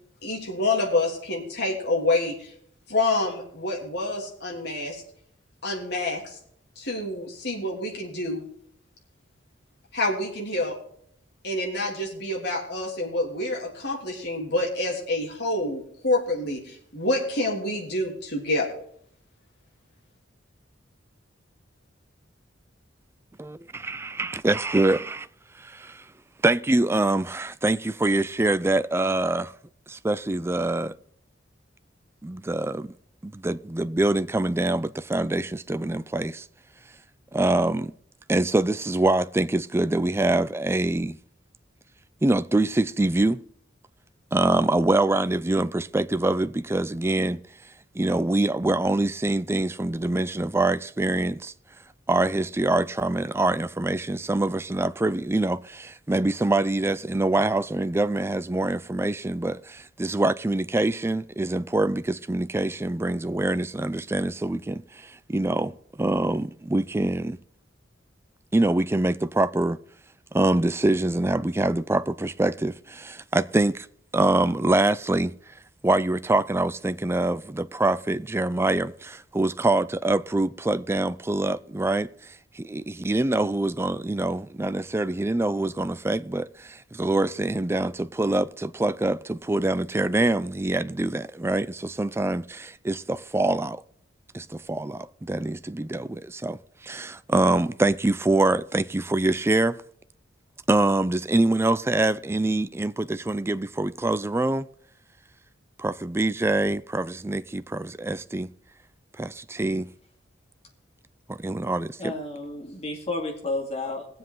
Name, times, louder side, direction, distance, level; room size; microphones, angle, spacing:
voice 1, 0.2-2.5 2.9-5.0 5.6-6.4 6.7-8.4 9.9-10.8 11.4-18.7, left 2 dB, 60° left, 3.3 m, -27 dB
voice 2, 23.4-25.3 25.6-26.0 26.4-29.5 29.9-30.9 32.2-32.9 33.2-36.5 37.3-37.9 38.3-41.2 42.2-43.4 44.3-47.4 48.0-51.5 52.1-65.7 66.0-67.4 68.5-69.8 70.3-73.9 74.1-75.3 75.8-93.8 94.3-99.8 100.7-104.7 105.8-108.5 109.2-109.9 111.3-112.1, right 2 dB, 15° right, 0.4 m, -25 dB
voice 3, 112.0-114.2, left 2 dB, 35° left, 2.4 m, -32 dB
21.0 x 7.6 x 3.8 m
head